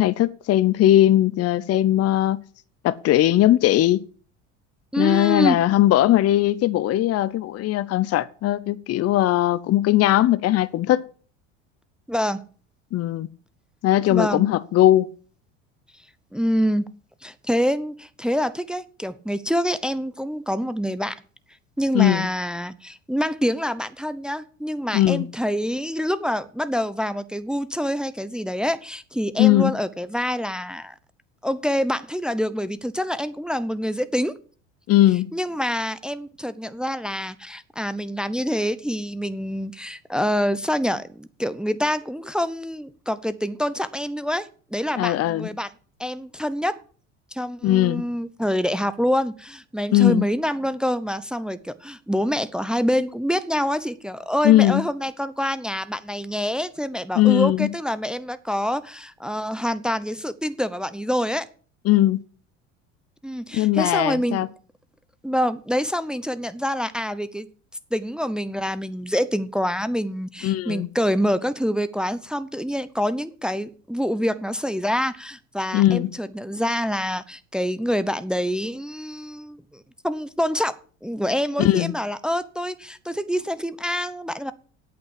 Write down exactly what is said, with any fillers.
hay thích xem phim, ờ, xem ờ, đọc truyện giống chị. Nên Ừ. là hôm bữa mà đi cái buổi ờ, cái buổi ờ, concert đó, kiểu kiểu ờ, của một cái nhóm mà cả hai cũng thích. Vâng. Ừ. Nói chung là cũng Vâng. hợp gu. Ừm, thế thế là thích ấy, kiểu ngày trước ấy em cũng có một người bạn, nhưng Ừ. mà mang tiếng là bạn thân nhá, nhưng mà em Ừ. thấy lúc mà bắt đầu vào một cái gu chơi hay cái gì đấy ấy thì em Ừ. luôn ở cái vai là ok, bạn thích là được, bởi vì thực chất là em cũng là một người dễ tính. Ừ. Nhưng mà em chợt nhận ra là à mình làm như thế thì mình ờ, sao nhở, kiểu người ta cũng không có cái tính tôn trọng em nữa ấy. Đấy là Ờ. bạn Ờ. người bạn em thân nhất trong Ừ. thời đại học luôn, mà em chơi Ừ. mấy năm luôn cơ, mà xong rồi kiểu bố mẹ của hai bên cũng biết nhau á chị, kiểu ơi mẹ ơi Ừ. hôm nay con qua nhà bạn này nhé, thế mẹ bảo ừ ok, Ừ. tức là mẹ em đã có ờ, hoàn toàn cái sự tin tưởng vào bạn ấy rồi ấy. Ừ. Ừ. Nhưng Thế xong rồi mà mình, sao? vâng, đấy xong mình chợt nhận ra là à vì cái tính của mình là mình dễ tính quá, mình Ừ. mình cởi mở các thứ với quá, xong tự nhiên có những cái vụ việc nó xảy ra, và em Ừ. chợt nhận ra là cái người bạn đấy không tôn trọng của em. Mỗi khi em Ừ. bảo là ơ tôi tôi thích đi xem phim A, bạn bảo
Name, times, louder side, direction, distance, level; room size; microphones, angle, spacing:
voice 1, 0.0-2.4 2.8-4.0 5.0-11.0 12.9-13.3 13.8-15.1 21.9-22.3 24.9-25.2 29.4-29.8 34.9-35.3 45.0-45.5 47.6-48.0 49.9-50.2 54.4-54.8 57.2-57.7 61.8-62.2 63.5-64.5 70.4-70.9 75.7-76.1 81.6-81.9, left 14 dB, 45° left, 0.8 m, -19 dB
voice 2, 4.9-5.6 12.1-12.4 14.1-14.4 16.3-16.8 17.2-21.2 21.8-30.9 31.4-34.3 35.3-45.7 46.0-46.8 47.3-61.4 63.2-64.5 65.2-67.5 67.9-84.5, equal, ahead, 0.8 m, -26 dB
8.6 x 8.5 x 8.2 m
hypercardioid pair, 85°, 36 cm